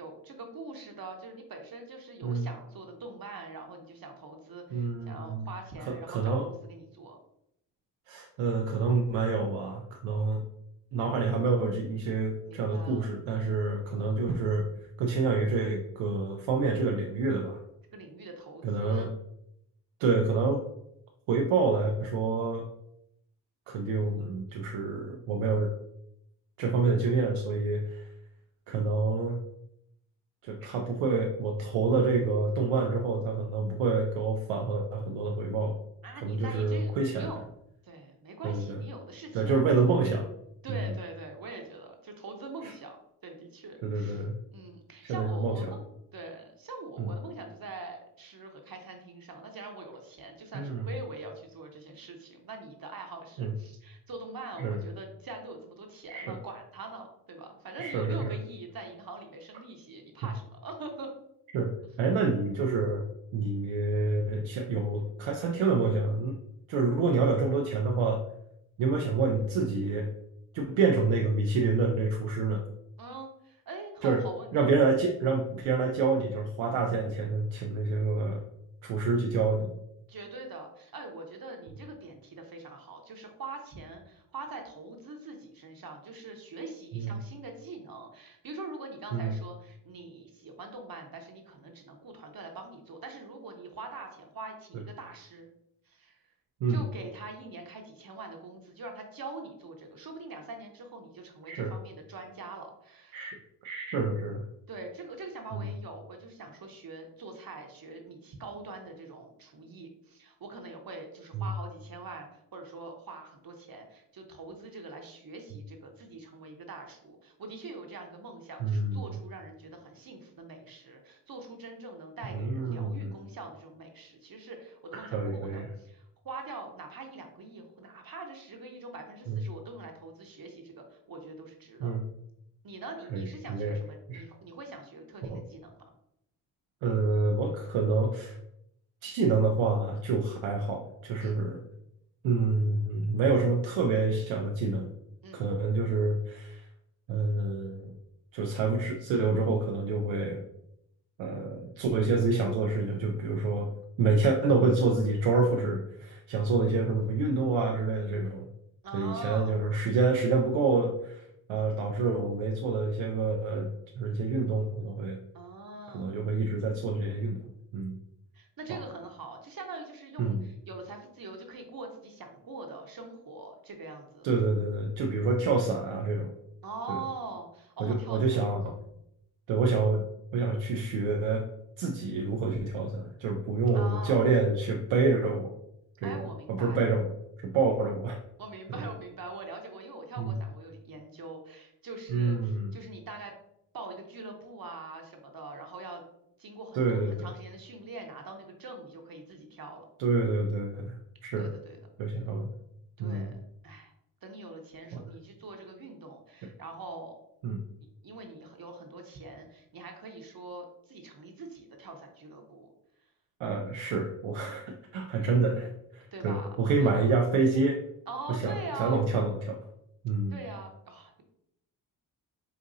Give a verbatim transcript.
有这个故事的，就是你本身就是有嗯。想做的动漫，然后你就想投资，想要嗯，花钱，可然后可能找公司给你做。呃，可能没有吧，可能脑海里还没有这一些这样的故明白。事，但是可能就是更倾向于这个方面这个领域的吧。这个领域的投可能资。对，可能回报来说，肯定就是我没有这方面的经验，所以可能就他不会，我投了这个动漫之后，他可能不会给我返回来很多的回报，啊，可能你就是在意这个亏钱呗。不用，对，没关系，对对对，你有的是对，就是为了钱。梦想。嗯，对对对，我也觉得，就投资梦想，对，的确。对对对，嗯，是那种像我，我的梦，梦想。对，像我，我的嗯梦想就在吃和开餐厅上。那既然我有了钱，就算是嗯亏，我也要去做这些事情。那你的爱好是嗯，做动漫，我是觉得你既然都有这么多钱了，是管它呢，对吧？反正你有是是是。六个亿在银行里没生利息，你怕嗯。什么？是，哎，那你就是你想有开餐厅的梦想，嗯，就是如果你要有这么多钱的话，你有没有想过你自己就变成那个米其林的那厨师呢？嗯，哎，好好就是让别问题。人来教，让别人来教你，就是花大价钱请那些个厨师去教你。绝对的，哎，我觉得你这个点提的非常好，就是花钱花在投资自己身上，就是学习一项嗯新的技能。比如说，如果你刚才嗯说你喜欢动漫，但是你可能只能雇团队来帮你做，但是如果你花大钱花请一对，个大师，就嗯，给他一年开几千万的工资，就让他教你做这个，说不定两三年之后你就成为这是方面的专家了。是是的，是的。对，这个这个想法我也嗯有，我就是想说学做菜，学米其高端的这种厨艺，我可能也会就是花嗯好几千万，或者说花很多钱，就投资这个来学习这个，自己成为一个大厨。我的确有这样一个梦想，就是做嗯出让人觉得很幸福的美食，做出真正能带给人疗愈嗯，功效的这种美食，其实是我的梦想。可以可以。如果我能花掉哪怕一两个亿，哪怕这十个亿中百分之四嗯十我都用来投资学习这个，我觉得都是值的。嗯，你呢？你可以，你是想你也。学什么？你你会想学特定的技能吗？呃，我可能技能的话就还好，就嗯是嗯，没有什么特别想的技能，可嗯能就是嗯，就财富自自由之后，可能就会呃做一些自己想做的事情，就比如说每天都会做自己周而复始想做的一些什么运动啊之类的这种。对，以前就哦，是时间时间不够，呃，导致我没做的一些个呃就是一些运动，可能会可能哦，就会一直在做这些运动。嗯，那这个好。很好，就相当于就是用嗯。有了财富自由就可以过自己想过的生活，这个样子。对对对对，就比如说跳伞啊这种。对，哦哦，我就我就想，跳伞。对，我想我想去学自己如何去跳伞，就是不用教啊，练去背着我这哎，种，我啊，不是背明白。着我，是抱着我。我明白，对。我明白，我了解过，因为我跳过嗯伞，我有研究，就是嗯，就是你大概报一个俱乐部啊什么的，然后要经过很多对对对很长时间的训练，拿到那个证，你就可以自己跳了。对对对，是，对的，对的。就想要的。对，嗯，哎，等你有了钱，说你去做这个运动，然后嗯你因为你有很多钱，你还可以说自己成立自己的跳伞俱乐部，呃，是我还真的。对，对吧？我可以买一架飞机，我哦，对想想怎呀，么跳怎么跳。嗯。对呀，啊，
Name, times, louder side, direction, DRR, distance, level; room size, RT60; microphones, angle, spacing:
voice 1, 0.0-7.2 12.4-13.1 13.9-14.8 17.9-19.1 36.0-37.4 37.8-39.6 40.6-43.0 43.2-44.2 44.5-45.8 46.1-61.1 73.0-74.7 80.1-95.5 95.9-96.2 96.7-103.2 104.7-131.9 132.6-135.8 141.2-141.4 145.2-145.6 158.8-159.6 165.3-166.2 168.3-174.3 176.6-178.8 183.7-184.2 186.0-186.8 188.4-193.4 193.7-196.0 196.4-199.9 201.4-201.8 203.0-203.9 204.2-207.1 207.8-212.7 216.1-217.0 218.1-219.0 220.3-221.2, right 3 dB, 50° right, 4 dB, 0.9 m, -43 dB
voice 2, 4.7-5.5 5.9-6.5 8.1-10.4 10.9-14.7 15.0-17.6 18.6-19.1 20.0-20.6 21.3-22.7 23.7-25.7 26.6-28.1 28.7-29.4 30.4-35.8 36.2-37.3 38.4-38.8 39.3-40.3 40.7-40.8 42.6-42.7 43.8-44.4 45.0-45.7 47.0-47.1 50.5-50.9 53.4-53.5 54.6-54.8 56.1-56.4 57.8-58.3 61.5-61.7 62.0-63.0 63.3-66.4 66.7-68.2 68.8-70.1 70.5-72.6 74.0-74.2 74.5-78.4 78.8-79.7 86.9-87.2 89.1-89.4 96.6-96.8 101.5-101.7 103.1-103.4 103.6-104.4 105.5-105.7 111.4-111.5 118.6-119.0 122.3-123.1 125.1-125.7 129.3-129.4 131.8-132.0 133.1-133.8 134.1-134.2 135.3-135.4 136.8-138.4 139.0-141.6 142.2-144.9 145.3-146.7 147.1-147.9 148.3-150.4 151.2-153.7 154.0-158.5 158.9-163.7 164.0-165.2 165.9-168.0 168.7-168.8 170.2-170.4 174.2-176.3 176.9-177.0 177.8-178.7 179.5-180.0 180.3-181.5 181.8-185.5 186.0-186.2 186.5-187.1 187.4-188.2 188.7-188.9 190.2-190.3 192.1-192.7 196.7-197.3 200.0-200.9 201.2-201.5 202.0-202.5 203.0-203.3 204.9-205.0 207.4-207.6 213.4-217.8 218.3-219.6 220.0-220.4, right 4 dB, 85° right, 2 dB, 0.5 m, -28 dB
5.0 x 2.5 x 2.6 m, 0.75 s
supercardioid pair, 45°, 45 cm